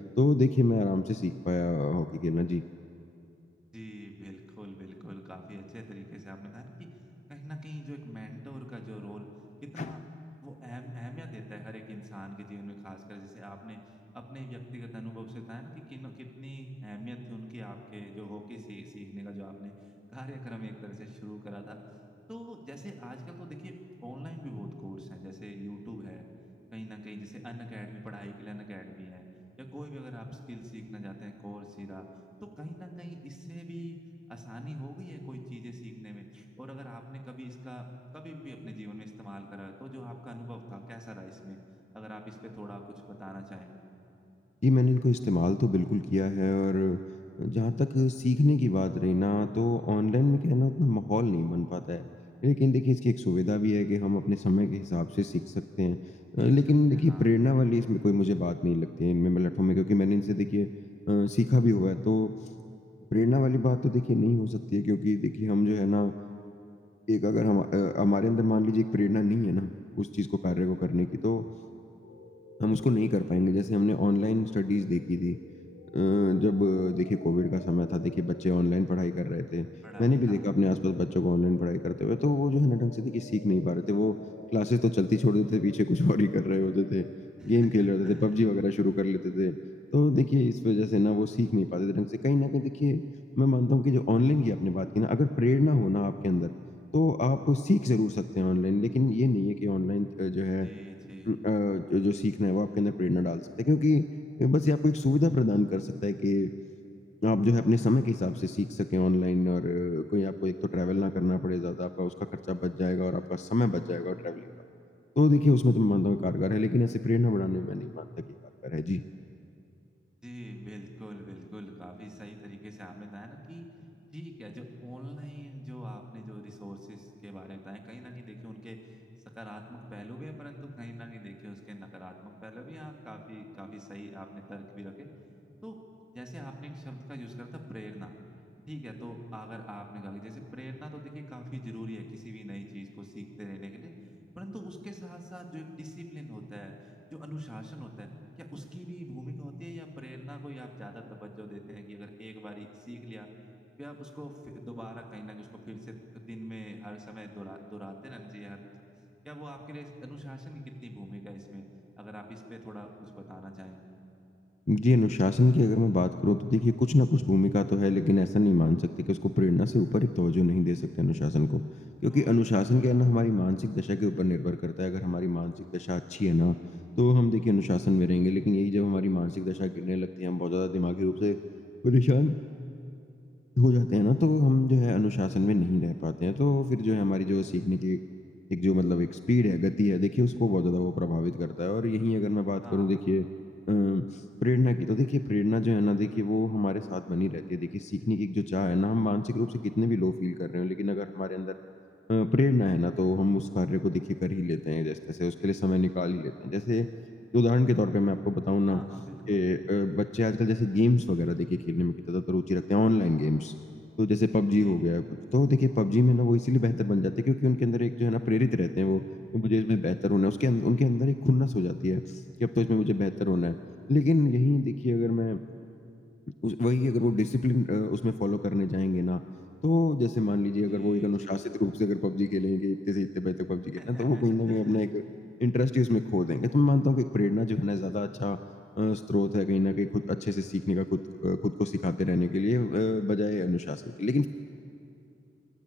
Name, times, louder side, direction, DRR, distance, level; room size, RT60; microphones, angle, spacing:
voice 1, 0.2-2.6 9.8-9.9 44.6-47.0 47.4-52.1 52.4-56.0 56.3-60.7 61.1-62.3 63.1-66.1 67.1-69.7 69.9-71.4 72.6-75.4 75.9-79.7 80.0-84.2 84.5-87.1 87.5-89.6 89.9-93.0 93.4-96.5 96.9-100.7 101.3-104.0 104.4-106.5 107.2-114.5 115.2-118.3 118.6-119.0 164.7-171.6 172.0-176.6 177.0-181.4 181.8-182.3 183.6-188.0 188.5-193.3 193.7-201.5 202.1-206.9 207.3-208.8 209.3-213.5 214.0-215.0 215.3-219.0 219.3-223.6 223.9-225.4 226.4-229.2 229.6-235.0 235.4-238.4 238.8-244.3, left 2 dB, 40° left, 10 dB, 0.5 m, -26 dB
voice 2, 3.7-6.9 7.3-9.3 9.6-10.0 10.4-13.8 14.1-19.7 20.1-21.8 22.3-26.2 26.7-29.2 29.6-32.1 32.4-34.0 34.3-37.9 38.1-41.6 41.9-43.7 56.4-56.5 56.9-57.3 79.8-80.5 87.4-88.4 100.6-101.3 120.2-123.7 124.1-129.0 129.3-135.1 135.6-135.8 136.1-138.2 138.7-143.9 144.3-146.7 147.1-148.1 148.4-153.3 153.8-158.6 159.2-161.6 162.0-163.8 172.1-172.9 192.6-193.1 208.7-209.5 214.6-214.8 230.7-231.4 233.8-234.9, equal, 5° right, 1 dB, 2.5 m, -44 dB
sound 1, 72.0-87.1, left 2 dB, 80° left, 2.5 m, -48 dB
24.5 x 23.0 x 8.6 m, 2.7 s
head